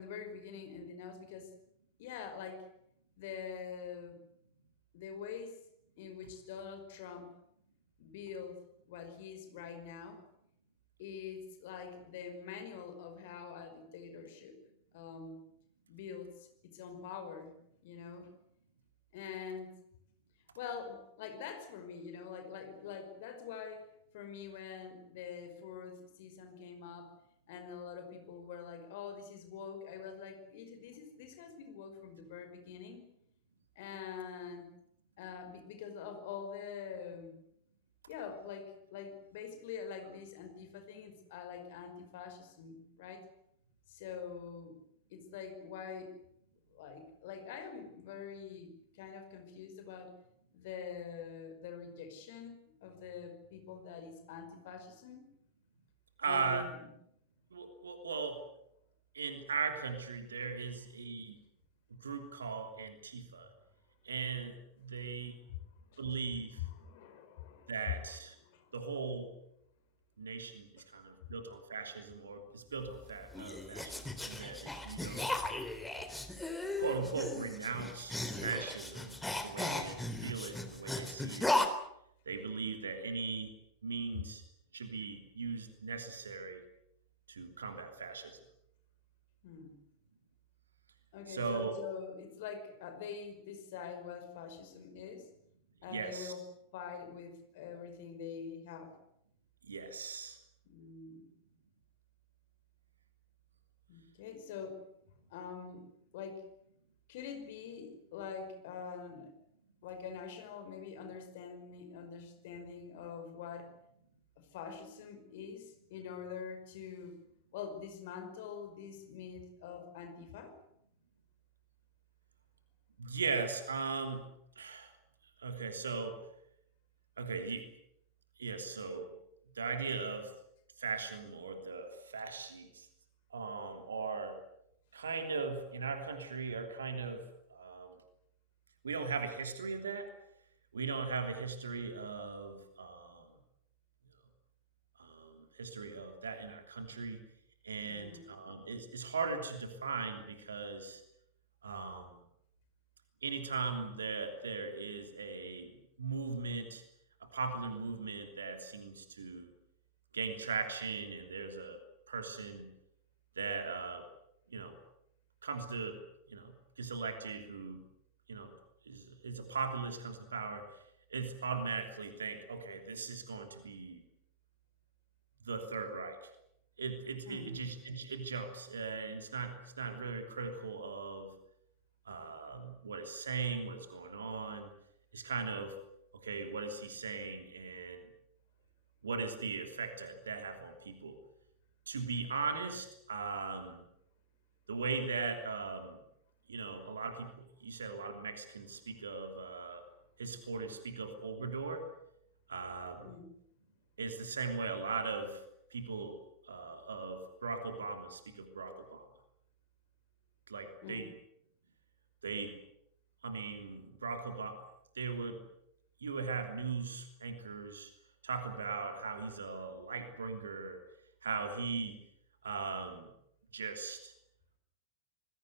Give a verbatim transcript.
the very beginning in the notes, because yeah, like the the ways in which Donald Trump built what he is right now, it's like the manual of how a dictatorship um, builds its own power, you know. And well, like that's for me, you know, like like like that's why for me when the fourth season came up and a lot of people were like, "Oh, this is woke," I was like, it, "This is this has been woke from the very beginning," and uh, be- because of all the yeah, like like basically like this Antifa thing. It's uh, like anti-fascism, right? So it's like why like like I am very kind of confused about the the rejection of the people that is anti-fascism. Uh, Um, w- w- well, in our country, there is a group called Antifa, and they believe that the whole nation is kind of built on fascism, or it's built on fa- uh, fascism, and that if you don't quote unquote renounce fascism the way that you feel it and the way that you see it, they believe that any means should be used necessary to combat fascism. hmm. Okay, so So, so it's like uh, they decide what fascism is, and they yes, will fight with everything they have. yes. Mm, okay, so um, like, could it be like um, like a national maybe understanding understanding of what fascism is in order to well dismantle this myth of Antifa? Yes. Um, okay, so okay, ye- yes. So the idea of fashion or the fascists um, are kind of in our country are kind of um, we don't have a history of that. We don't have a history of um, you know, um, history of that in our country, and Mhm. um, it's, it's harder to define because. Um, Anytime there there is a movement, a popular movement that seems to gain traction, and there's a person that uh, you know comes to you know gets elected who you know is is a populist comes to power, it's automatically think, okay, this is going to be the Third Reich. It it, it, it Hmm. just it, it jumps. Uh, it's not it's not really critical of uh, what it's saying, what is going on. It's kind of okay, what is he saying, and what is the effect that that have on people. To be honest, um, the way that um, you know a lot of people, you said a lot of Mexicans speak of uh, his supporters speak of Obrador. Um, Hmm. it's the same way a lot of people uh, of Barack Obama speak of Barack Obama. Like Hmm. they They, I mean, Barack Obama, they would, you would have news anchors talk about how he's a light bringer, how he um, just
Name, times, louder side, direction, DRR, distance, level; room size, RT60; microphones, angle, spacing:
voice 1, 0.0-1.5 2.0-2.7 3.2-4.2 4.9-5.6 6.0-7.3 8.0-10.2 11.0-14.6 14.9-15.4 15.9-17.5 17.8-18.3 19.1-19.7 20.6-23.9 24.1-27.1 27.5-33.0 33.8-34.7 35.2-37.4 38.1-43.2 43.9-44.8 45.1-46.1 46.7-50.1 50.5-55.3 56.3-56.9 65.5-65.6 65.9-66.2 66.6-68.7 70.8-70.9 71.2-71.3 84.1-84.2 89.4-89.8 91.1-95.3 95.8-96.5 96.7-99.0 100.7-101.3 103.9-104.8 105.3-106.5 107.1-109.3 109.8-113.7 114.4-117.2 117.5-120.6 147.8-148.3 177.2-177.6 203.0-203.3 210.8-211.1, left 7 dB, 55° left, 8 dB, 5.3 m, -45 dB
voice 2, 56.2-56.7 57.5-58.4 59.1-61.4 61.9-63.5 64.0-65.3 66.0-66.6 67.7-68.3 68.7-69.3 70.2-75.3 76.8-81.6 82.3-83.5 83.8-84.4 84.7-86.6 87.3-88.4 91.3-91.8 95.9-96.3 99.6-100.4 123.0-124.3 124.6-124.9 125.4-126.2 127.2-127.7 128.4-129.1 129.5-130.3 130.8-132.9 133.3-134.4 134.9-137.2 137.5-137.9 138.8-140.1 140.7-143.3 145.0-147.2 147.6-151.0 151.6-152.2 153.2-156.8 157.3-159.5 160.1-161.8 162.1-162.7 163.4-164.1 164.5-164.8 165.4-166.0 166.3-167.8 168.3-168.5 168.9-170.8 171.1-174.0 175.4-176.2 176.8-181.3 182.0-184.7 185.1-185.8 186.2-188.1 189.0-191.2 191.9-193.9 194.7-196.0 196.5-199.8 200.2-201.9 202.5-203.1 204.0-205.4 205.7-209.1 210.5-211.1 212.2-212.6 213.2-214.6 214.9-215.4 216.0-217.9 218.2-220.8 221.2-222.0 222.4-223.1 223.5-224.1, right 4 dB, 70° right, 7 dB, 3.1 m, -39 dB
sound 1, 72.9-81.7, left 2 dB, 5° left, 3.7 m, -37 dB
27.5 x 21.0 x 8.1 m, 0.74 s
figure-of-eight pair, 90°, 0 cm